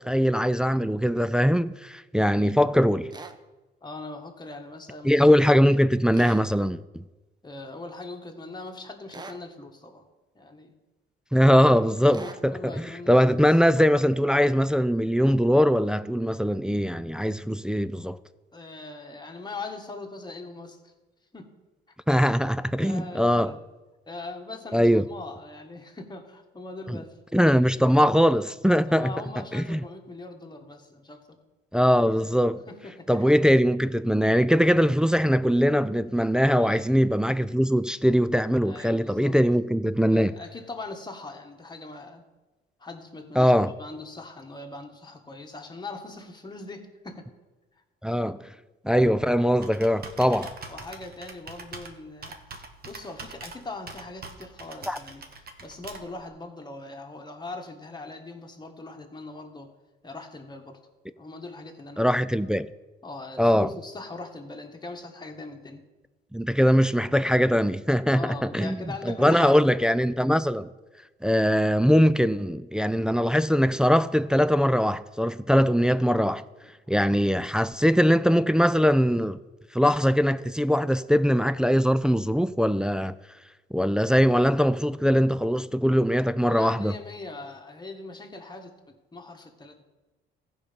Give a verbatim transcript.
تخيل عايز اعمل وكده، فاهم؟ يعني فكر قول. اه انا بفكر يعني مثلا ايه اول حاجه ممكن تتمناها مثلا؟ آه، اول حاجه ممكن اتمناها، ما فيش حد مش هيتمنى الفلوس طبعا يعني. اه بالظبط. كله هيتمنى طب الفلوس. هتتمنى ازاي؟ مثلا تقول عايز مثلا مليون دولار، ولا هتقول مثلا ايه؟ يعني عايز فلوس ايه بالظبط؟ آه، يعني ما يعادل ثروه مثلا ايلون ماسك. آه، ف- اه. آه، بس انا مش ايوه. طماع يعني. هم دول بس. مش طماع خالص. هم هم شويه أربعمائة مليار دولار بس مش اكتر. اه بالظبط. طب وايه تاني ممكن تتمناه؟ يعني كده كده الفلوس احنا كلنا بنتمناها وعايزين يبقى معاك الفلوس وتشتري وتعمل ايوه وتخلي. طب ايه بالظبط. تاني ممكن تتمناه؟ اكيد طبعا الصحه، يعني دي حاجه ما حدش ما يتمناش انه اه. يبقى عنده الصحه، انه يبقى عنده صحه كويسه عشان نعرف نصرف الفلوس دي. اه. ايوه فاهم قصدك، اه طبعا. وحاجة تاني برضو ال- بص هو في ك- أكيد طبعا في حاجات كتير خالص يعني. بس برضو الواحد برضو لو يعني هو لو هيعرف يديها لي على قديم، بس برضو الواحد يتمنى برضو راحة البال برضو. هما دول الحاجات اللي أنا راحة البال. اه الفلوس اه. والصحة وراحة البال، أنت كده مش عايز حاجة تاني من الدنيا. انت كده مش محتاج حاجة تانية. اه كده كده عندك طب كل انا هقول حاجة. لك، يعني انت مثلا آه ممكن، يعني ان انا لاحظت انك صرفت التلاتة مرة واحدة، صرفت التلات امنيات مرة واحدة. يعني حسيت ان انت ممكن مثلا في لحظة كده انك تسيب واحدة استبن معاك لأي ظرف من الظروف، ولا ولا زي ولا انت مبسوط كده ان انت خلصت كل امنياتك مرة لا مية واحدة؟ مية. هي دي مشاكل حياتي بتتمحور في التلاتة.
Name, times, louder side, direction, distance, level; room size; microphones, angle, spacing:
voice 1, 0.0-3.1 5.0-7.0 11.3-18.2 22.1-23.5 24.7-25.0 27.3-29.1 29.5-29.8 31.7-32.6 33.1-40.3 43.4-43.7 48.0-48.4 48.8-50.5 54.9-55.0 62.0-62.7 63.4-63.7 66.3-70.7 71.2-76.4 76.9-79.4 79.7-83.1 83.7-86.9, equal, 5° right, 0.3 m, -21 dB
voice 2, 2.2-2.6 3.8-5.2 7.4-10.1 10.3-10.7 12.1-13.4 18.5-20.9 21.3-21.5 22.8-23.6 24.1-27.2 28.6-31.4 32.7-33.2 36.5-36.9 38.6-39.4 40.1-42.2 42.8-47.3 47.7-47.8 50.4-55.2 55.6-59.7 60.0-60.8 61.2-62.1 63.0-65.9 68.1-69.6 86.5-89.8, left 3 dB, 20° left, 1.5 m, -41 dB
sound 1, 3.1-3.4 6.1-6.5 9.1-9.4 12.1-12.4, right 3 dB, 20° right, 0.7 m, -41 dB
Computer keyboard, 49.0-56.3, right 4 dB, 50° right, 1.3 m, -44 dB
14.5 x 5.5 x 5.2 m
cardioid pair, 90°, 20 cm